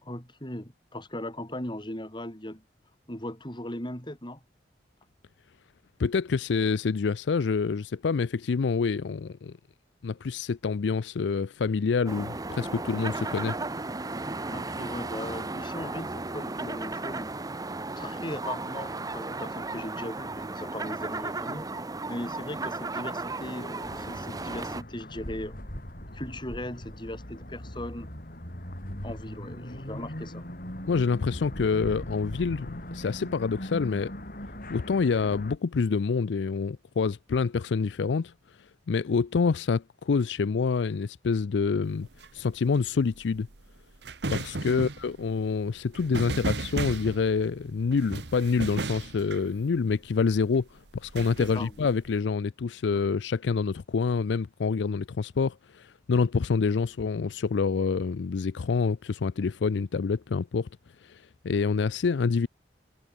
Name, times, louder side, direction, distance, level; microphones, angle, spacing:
voice 1, 0.0-2.6 3.1-4.4 14.5-17.3 18.0-21.7 22.1-25.6 26.1-28.1 29.0-30.4 44.6-44.9 51.4-51.7, left 1 dB, 25° left, 4.9 m, -38 dB
voice 2, 6.0-9.5 10.0-13.6 30.9-34.1 34.7-38.3 38.9-42.1 42.3-43.5 44.3-60.7 61.0-62.5, left 5 dB, 75° left, 0.4 m, -27 dB
sound 1, 12.1-24.8, right 3 dB, 20° right, 0.9 m, -35 dB
sound 2, 23.8-35.5, left 1 dB, 50° left, 6.2 m, -40 dB
sound 3, 41.8-50.2 50.9-52.1, right 2 dB, 65° right, 1.3 m, -36 dB
head